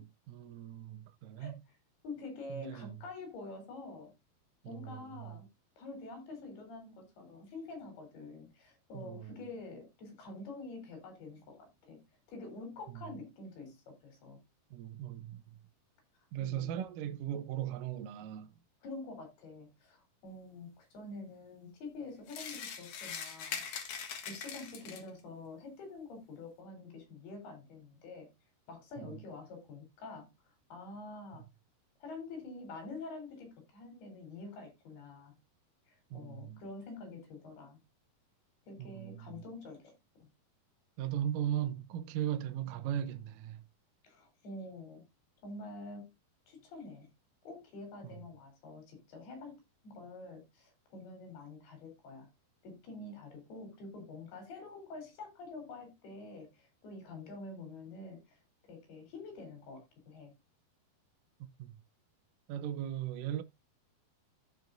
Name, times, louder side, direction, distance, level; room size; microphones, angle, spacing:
voice 1, 0.0-1.6 2.5-3.0 4.6-5.4 8.9-9.5 12.9-13.1 14.7-15.6 16.3-18.5 29.0-29.2 36.1-36.6 38.8-39.4 41.0-43.6 48.1-48.2 61.4-61.8 62.5-63.4, right 10 dB, 75° right, 2.1 m, -38 dB
voice 2, 2.0-4.1 4.7-5.5 5.8-12.0 12.3-14.4 16.4-16.7 18.8-23.7 24.3-28.3 28.7-31.5 32.0-35.3 35.9-37.8 38.7-39.9 44.0-45.0 45.4-46.1 46.5-47.1 47.5-49.6 49.8-52.3 52.6-58.4 58.6-60.3, left 3 dB, 75° left, 5.6 m, -47 dB
sound 1, 22.3-25.2, left 7 dB, 60° left, 2.6 m, -42 dB
14.5 x 5.2 x 2.6 m
omnidirectional pair, 4.5 m